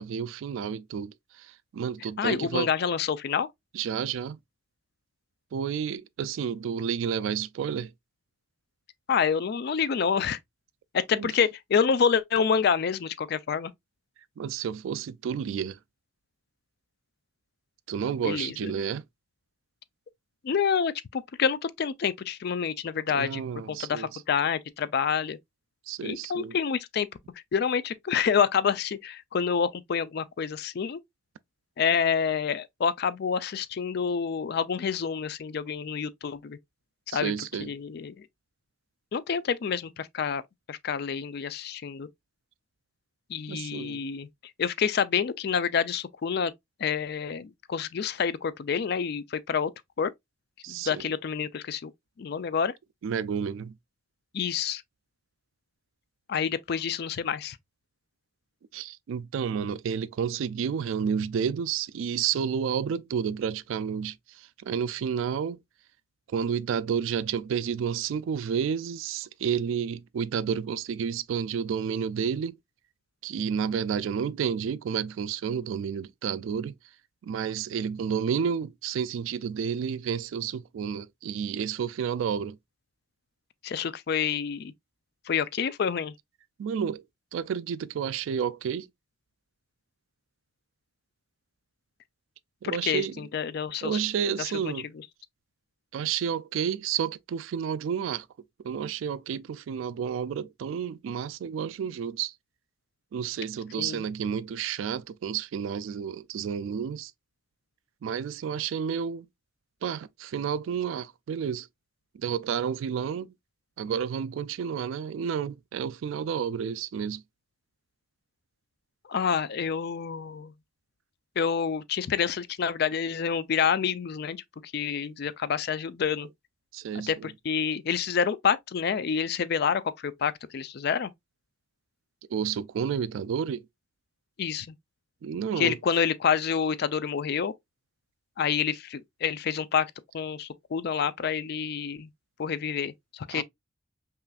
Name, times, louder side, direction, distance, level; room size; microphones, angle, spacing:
voice 1, 0.0-2.7 3.7-4.4 5.5-7.9 11.1-11.3 14.4-15.8 17.9-19.0 23.1-24.2 25.9-26.5 37.1-37.7 43.5-44.0 50.6-51.0 53.0-53.7 58.7-65.6 66.3-72.6 73.2-76.7 77.2-82.6 86.6-87.0 87.3-88.9 92.6-93.1 93.8-94.9 95.9-98.3 98.6-102.3 103.1-107.1 108.0-109.3 109.8-111.7 112.1-113.3 113.8-117.2 126.7-127.3 132.3-133.6 135.2-135.8 143.3-143.4, right 7 dB, 80° right, 0.3 m, -30 dB
voice 2, 2.2-3.5 9.1-10.4 10.9-13.7 18.2-18.7 20.4-23.4 23.7-25.4 26.0-27.1 27.5-31.0 31.8-36.6 37.1-37.3 37.6-38.3 39.1-40.4 40.7-42.1 43.3-44.3 44.6-46.5 46.8-49.7 50.0-50.1 50.7-51.9 52.2-52.7 54.3-54.8 56.3-57.6 83.6-84.7 85.3-86.1 92.6-94.0 94.4-95.0 103.8-104.1 119.1-120.5 121.4-126.3 127.1-131.1 134.4-134.7 135.6-137.5 138.4-139.9 140.1-142.1 142.4-143.4, left 7 dB, 55° left, 0.4 m, -28 dB
5.5 x 2.5 x 2.3 m
head